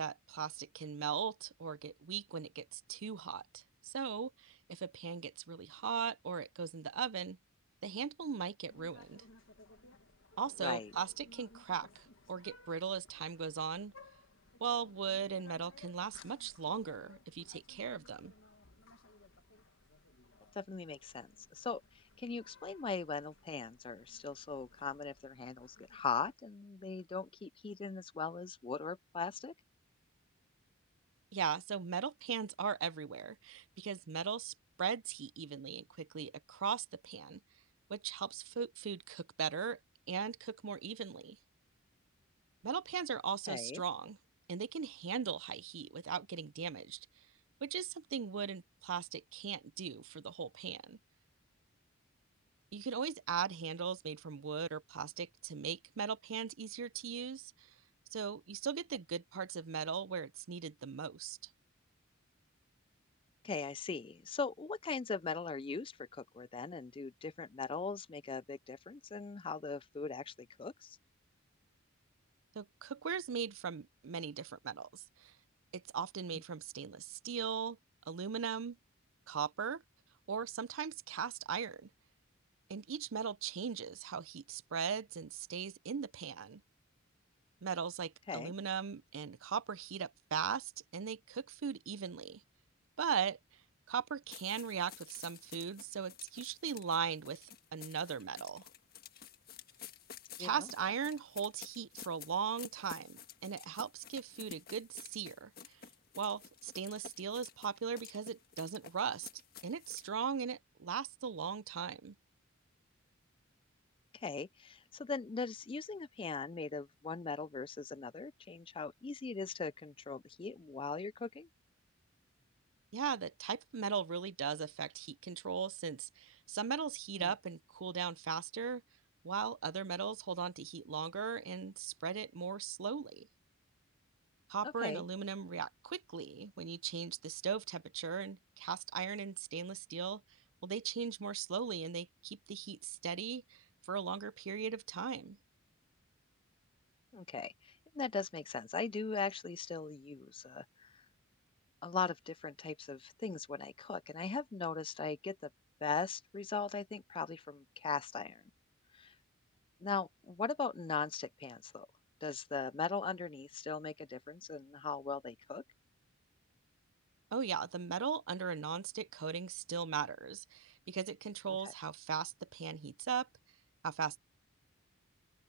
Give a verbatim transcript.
that plastic can melt or get weak when it gets too hot. So if a pan gets really hot or it goes in the oven, the handle might get ruined. Also, Right. plastic can crack or get brittle as time goes on, while wood and metal can last much longer if you take care of them. That definitely makes sense. So, can you explain why metal pans are still so common if their handles get hot and they don't keep heat in as well as wood or plastic? Yeah, so metal pans are everywhere because metal spreads heat evenly and quickly across the pan, which helps fo- food cook better and cook more evenly. Metal pans are also Okay. strong and they can handle high heat without getting damaged, which is something wood and plastic can't do for the whole pan. You can always add handles made from wood or plastic to make metal pans easier to use, so you still get the good parts of metal where it's needed the most. Okay, I see. So, what kinds of metal are used for cookware then? And do different metals make a big difference in how the food actually cooks? So, cookware is made from many different metals. It's often made from stainless steel, aluminum, copper, or sometimes cast iron. And each metal changes how heat spreads and stays in the pan. Metals like Okay. aluminum and copper heat up fast and they cook food evenly. But copper can react with some foods, so it's usually lined with another metal. Yeah. Cast iron holds heat for a long time and it helps give food a good sear. While stainless steel is popular because it doesn't rust and it's strong and it lasts a long time. Okay. So then, does using a pan made of one metal versus another change how easy it is to control the heat while you're cooking? Yeah, the type of metal really does affect heat control since some metals heat Mm. up and cool down faster, while other metals hold on to heat longer and spread it more slowly. Copper and Okay. aluminum react quickly when you change the stove temperature, and cast iron and stainless steel, well, they change more slowly and they keep the heat steady for a longer period of time. Okay. That does make sense. I do actually still use uh, a lot of different types of things when I cook, and I have noticed I get the best result, I think, probably from cast iron. Now, what about nonstick pans, though? Does the metal underneath still make a difference in how well they cook? Oh, yeah, the metal under a nonstick coating still matters because it controls Okay. how fast the pan heats up, how fast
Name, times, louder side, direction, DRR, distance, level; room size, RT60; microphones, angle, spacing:
voice 1, 0.0-7.4 7.8-9.2 10.4-13.9 14.6-18.3 31.3-34.5 34.8-37.4 37.9-39.8 40.1-41.4 42.6-44.2 44.5-47.0 47.6-51.0 52.7-57.5 58.1-61.4 72.6-75.3 75.7-77.8 78.1-78.8 79.3-79.8 80.3-81.9 82.7-86.6 87.6-92.4 93.0-93.4 93.9-98.6 100.4-105.5 106.2-109.3 109.6-112.1 122.9-128.8 129.2-133.3 134.5-140.2 140.6-143.6 143.9-145.4 167.3-173.3 173.8-174.2, right 7 dB, 75° right, 0.5 m, -38 dB
sound 1, 8.7-26.3, left 3 dB, 65° left, 1.6 m, -61 dB
voice 2, 10.6-10.9 20.6-29.5 43.5-43.8 63.4-71.0 88.3-88.5 100.4-100.7 114.1-121.5 127.2-127.3 134.6-135.0 147.1-151.0 151.8-155.5 155.8-158.4 158.9-159.1 159.8-161.9 162.2-165.6 171.6-171.7, left 5 dB, 25° left, 0.3 m, -40 dB
sound 2, 94.3-110.1, left 8 dB, 45° left, 1.6 m, -53 dB
open air
head